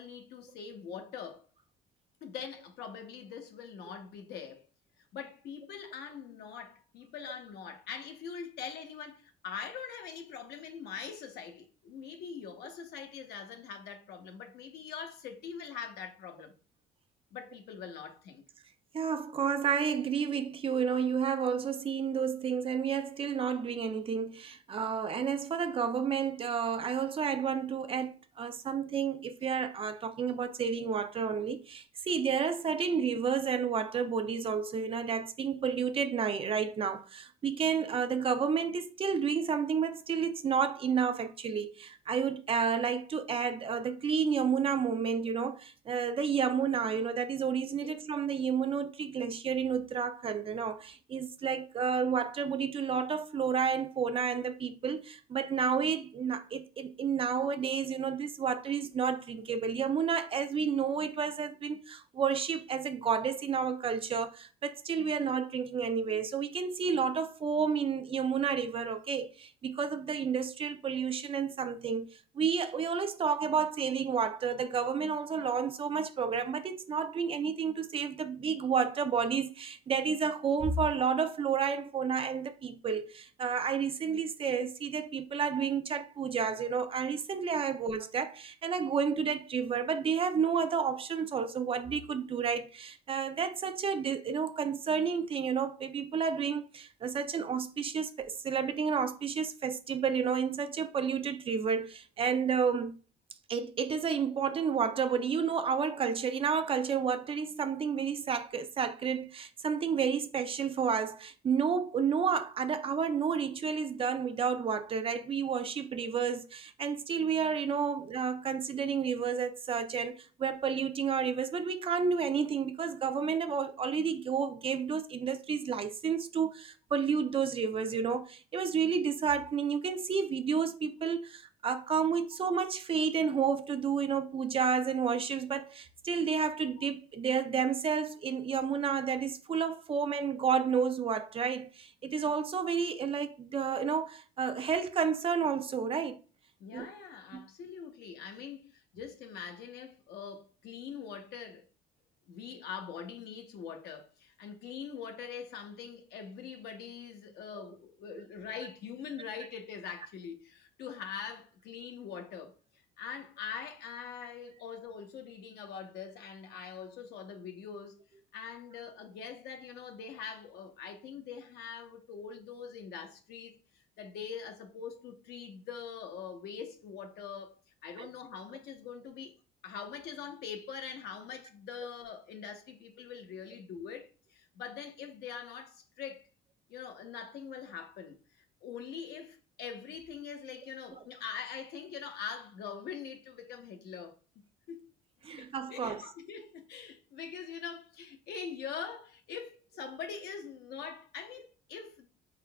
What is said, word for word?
need to save water, then probably this will not be there. But people are not, people are not. And if you will tell anyone, I don't have any problem in my society, maybe your society doesn't have that problem, but maybe your city will have that problem, but people will not think. Yeah, of course, I agree with you. You know, you have also seen those things, and we are still not doing anything. Uh, and as for the government, uh, I also had want to add uh, something. If we are uh, talking about saving water only, see, there are certain rivers and water bodies also, you know, that's being polluted ni- right now. We can, uh, the government is still doing something, but still it's not enough actually. I would uh, like to add uh, the Clean Yamuna movement, you know, uh, the Yamuna, you know, that is originated from the Yamunotri Glacier in Uttarakhand, you know, is like uh, water body to lot of flora and fauna and the people. But now it, na- it, it in nowadays, you know, this water is not drinkable. Yamuna, as we know, it was has been worshipped as a goddess in our culture, but still we are not drinking anyway. So we can see a lot of foam in Yamuna River, okay, because of the industrial pollution and something. We we always talk about saving water. The government also launched so much program, but it's not doing anything to save the big water bodies that is a home for a lot of flora and fauna and the people. uh, I recently say, see that people are doing chat pujas, you know. I recently I have watched that, and are going to that river, but they have no other options also what they could do, right? Uh, that's such a di- you know concerning thing, you know. People are doing uh, such an auspicious fe- celebrating an auspicious festival, you know, in such a polluted river. And um, it, it is an important water body, you know. Our culture, in our culture, water is something very sac- sacred, something very special for us. No no other our no ritual is done without water, right? We worship rivers, and still we are, you know, uh, considering rivers as such, and we're polluting our rivers, but we can't do anything because government have al- already go, gave those industries license to pollute those rivers, you know. It was really disheartening. You can see videos, people uh, come with so much faith and hope to do, you know, pujas and worships, but still they have to dip their themselves in Yamuna that is full of foam and God knows what, right? It is also very uh, like the, you know, uh, health concern also, right? Yeah, yeah, absolutely. I mean, just imagine if uh, clean water, we our body needs water, and clean water is something everybody's uh, right, human right. It is actually to have clean water. And I I was also reading about this, and I also saw the videos. And uh, I guess that, you know, they have. Uh, I think they have told those industries that they are supposed to treat the uh, waste water. I don't know how much is going to be, how much is on paper and how much the industry people will really do it. But then if they are not strict, you know, nothing will happen. Only if everything is like, you know, i, I think, you know, our government need to become Hitler. Of course. Because, you know, in here, if somebody is not, I mean, if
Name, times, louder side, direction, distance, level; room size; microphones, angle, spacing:
voice 1, 0.0-1.4 2.2-4.6 5.1-16.5 17.3-18.4 47.8-47.9 136.8-136.9 142.1-142.2 146.6-151.6 152.3-162.5 163.0-167.9 168.3-173.6 174.0-177.6 177.8-179.4 179.6-186.3 186.7-194.2 194.7-194.9 195.4-202.1, left 7 dB, 75° left, 0.8 m, -43 dB
voice 2, 18.9-103.0 103.5-146.2 146.7-146.9 147.3-147.4 157.5-157.6 178.0-178.1 195.2-196.0, right 6 dB, 35° right, 0.4 m, -31 dB
4.7 x 3.6 x 2.2 m
cardioid pair, 110°, 17 cm